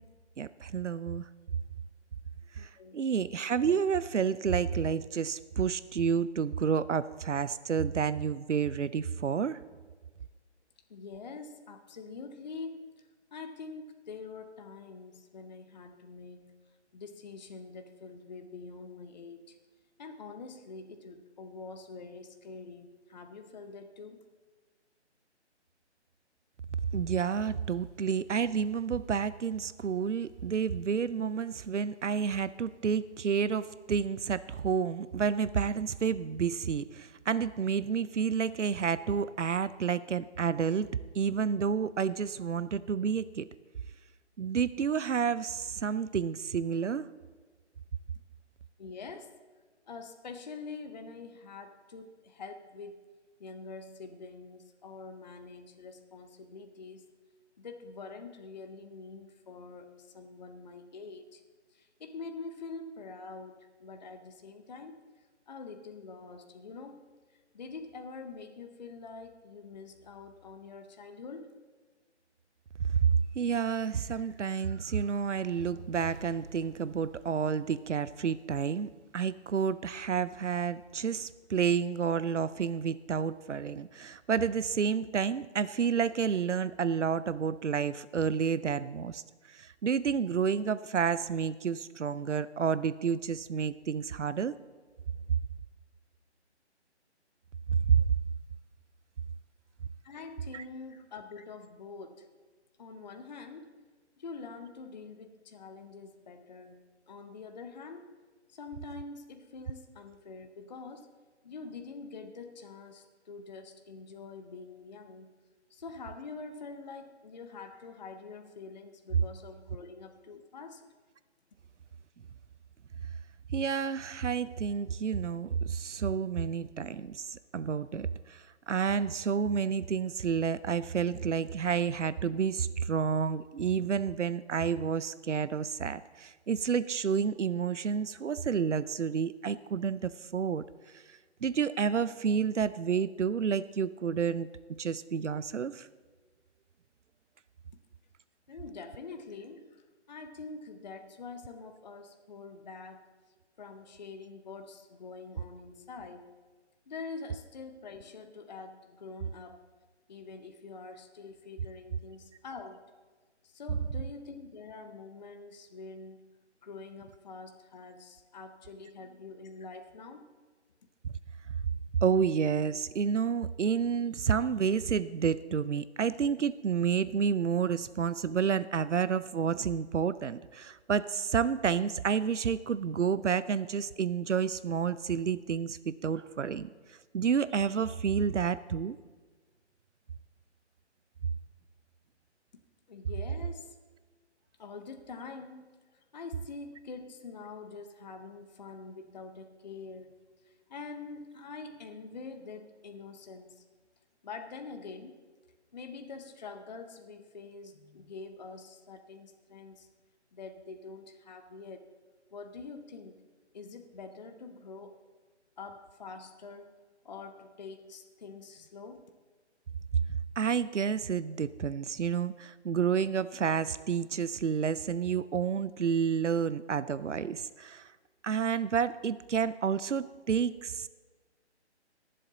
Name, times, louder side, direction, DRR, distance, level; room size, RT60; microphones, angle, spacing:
voice 1, 0.4-1.3 2.5-9.6 26.9-40.9 41.1-43.5 44.4-47.1 72.9-73.1 73.4-89.2 89.5-94.5 97.9-98.1 100.5-100.6 123.5-140.6 140.9-145.9 171.0-171.1 171.9-189.0 220.1-227.9 228.2-230.9, right 7 dB, 90° right, 16 dB, 0.5 m, -30 dB
voice 2, 2.6-3.0 10.9-12.8 13.3-16.5 16.9-19.6 20.0-24.3 48.8-49.3 49.9-53.0 53.4-57.0 57.6-61.4 61.7-65.0 65.5-67.0 67.3-71.5 100.0-102.3 102.8-103.7 104.2-108.1 108.5-111.1 111.4-115.3 115.7-120.8 148.5-153.1 153.6-156.3 156.9-159.7 160.1-162.9 163.4-166.3 166.6-170.3 192.9-193.8 194.6-195.7 195.9-200.1 200.4-203.6 204.2-205.2 205.7-209.9 210.3-211.9 212.3-213.2 213.5-215.0 215.6-216.8 217.0-219.1, left 4 dB, 40° left, 7 dB, 0.7 m, -45 dB
sound 1, 73.2-78.9, right 3 dB, 60° right, 4.5 m, -54 dB
20.5 x 7.6 x 4.0 m, 1.4 s
figure-of-eight pair, 150°, 35 cm